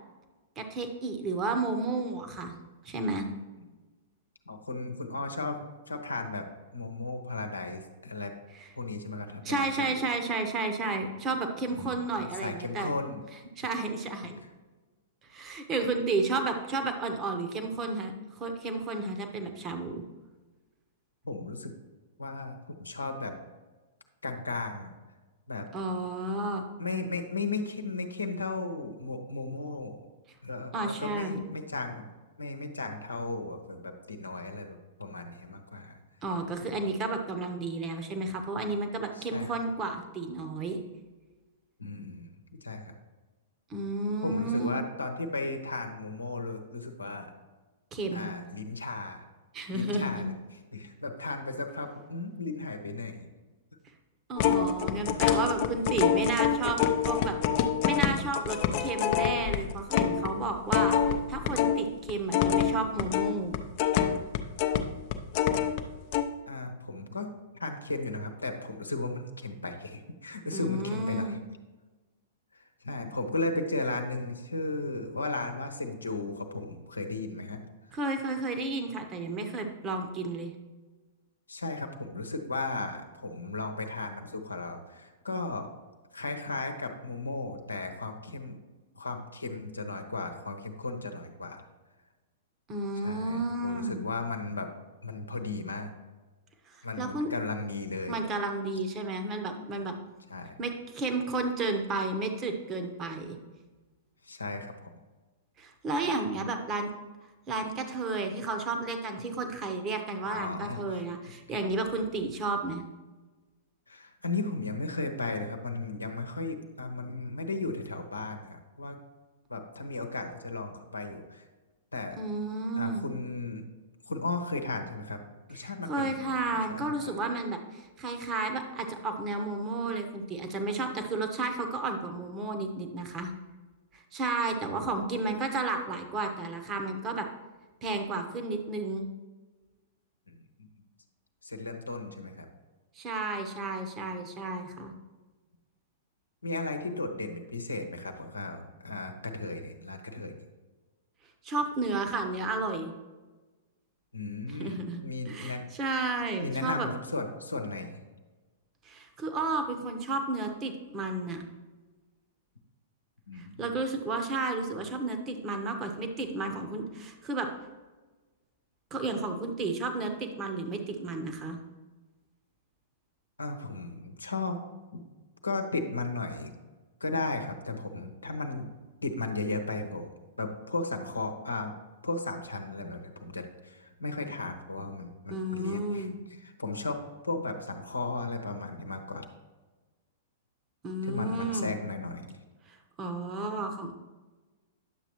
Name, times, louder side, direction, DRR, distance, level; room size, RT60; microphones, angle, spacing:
voice 1, 0.6-2.5 2.8-3.3 8.5-8.7 9.4-12.9 13.6-14.4 15.3-20.0 25.7-26.7 30.7-31.4 36.2-40.8 43.7-44.8 47.9-48.3 49.5-50.2 54.3-63.6 70.5-71.4 77.9-80.5 92.7-94.1 96.7-97.3 98.1-99.9 100.6-103.4 105.6-106.9 107.5-112.8 122.2-123.1 125.6-133.3 133.9-137.3 137.8-139.1 143.0-144.9 151.4-152.9 154.5-156.9 158.8-161.4 163.3-167.5 168.9-171.6 185.3-186.1 190.8-191.7 192.7-193.9, right 3 dB, 30° right, 5 dB, 1.1 m, -32 dB
voice 2, 4.5-5.6 5.9-8.3 8.8-10.0 11.7-13.2 14.2-14.3 21.2-21.7 22.2-23.3 24.2-24.9 25.5-25.7 26.8-30.0 30.4-32.1 32.4-36.0 39.2-39.5 41.8-42.9 44.2-47.3 48.1-49.2 49.7-50.3 50.7-53.3 55.0-55.2 66.5-67.3 67.6-71.4 72.5-77.6 81.5-85.7 86.1-88.6 88.9-91.7 93.0-94.7 95.0-95.9 96.8-98.2 100.3-100.5 104.2-104.9 110.2-110.8 113.9-119.0 119.5-121.4 121.9-122.2 122.8-123.6 124.1-125.2 125.5-127.1 140.3-140.5 141.4-142.5 146.4-150.4 154.1-155.6 156.4-158.0 163.3-163.8 173.4-174.6 174.9-175.0 175.4-176.5 177.0-178.7 179.0-180.1 180.4-181.7 182.0-189.3 191.0-192.4, left 3 dB, 85° left, 5 dB, 0.8 m, -35 dB
sound 1, 54.4-61.8 62.1-65.8 66.1-66.2, left 8 dB, 45° left, 0.6 m, -26 dB
10.0 x 6.9 x 3.0 m, 1.2 s
figure-of-eight pair, 105°, 0 cm